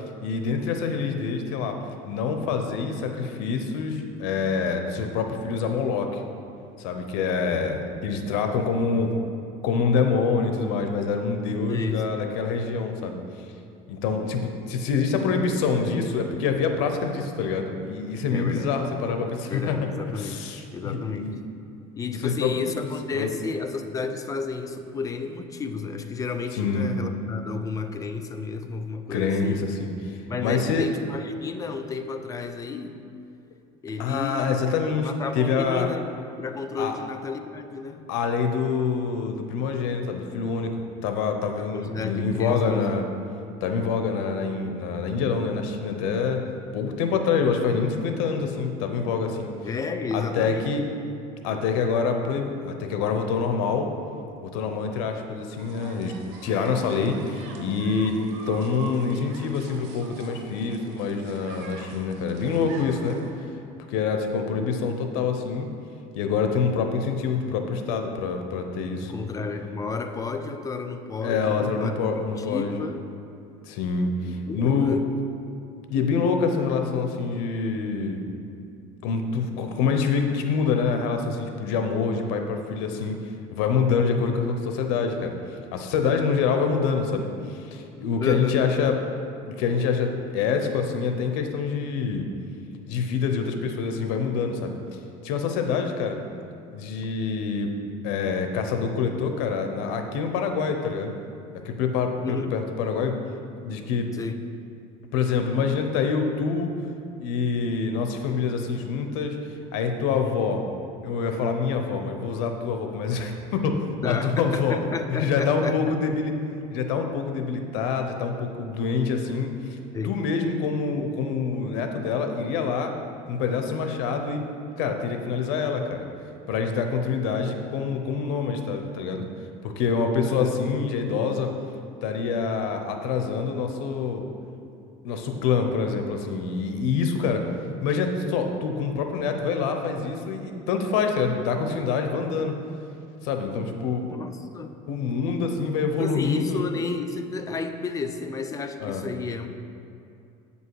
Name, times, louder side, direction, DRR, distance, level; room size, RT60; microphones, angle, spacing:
voice 1, 0.2-1.8 2.1-6.2 6.8-9.1 9.6-13.2 13.9-19.8 20.2-21.4 22.2-23.3 26.5-26.9 29.1-30.1 30.4-30.9 34.0-35.9 36.8-37.0 38.1-40.7 41.0-43.0 43.6-46.4 46.7-49.5 50.1-50.8 51.4-53.9 54.4-56.1 56.4-58.2 58.5-63.2 63.9-65.7 66.1-69.1 71.2-72.7 73.7-75.0 75.9-78.2 79.0-83.2 83.5-85.3 85.7-89.0 89.5-92.3 92.9-94.8 95.2-96.2 96.7-97.7 98.0-101.1 101.6-103.2 103.6-104.1 105.1-106.7 107.2-109.4 109.7-110.6 111.0-114.9 115.2-116.3 116.7-119.5 120.0-122.9 123.3-124.4 124.8-126.0 126.5-129.2 129.6-131.5 132.0-134.2 135.0-137.4 137.8-142.5 143.2-144.1 144.8-146.6 148.8-149.0, left 5 dB, 90° left, 5 dB, 0.8 m, -26 dB
voice 2, 11.7-12.2 18.3-18.8 19.5-20.4 20.7-21.3 21.9-29.7 30.3-33.0 33.8-34.6 35.0-38.1 41.6-42.9 49.6-50.7 69.0-71.9 72.3-73.1 74.3-75.1 88.2-88.6 102.2-102.5 104.1-104.4 110.1-110.4 114.0-116.2 119.9-120.2 130.1-130.8 144.1-144.8 146.0-149.5, left 4 dB, 25° left, 7 dB, 0.5 m, -32 dB
sound 1, 55.6-63.3, right 4 dB, 80° right, 1.0 m, -44 dB
8.3 x 5.5 x 4.8 m, 2.5 s
cardioid pair, 130°, 15 cm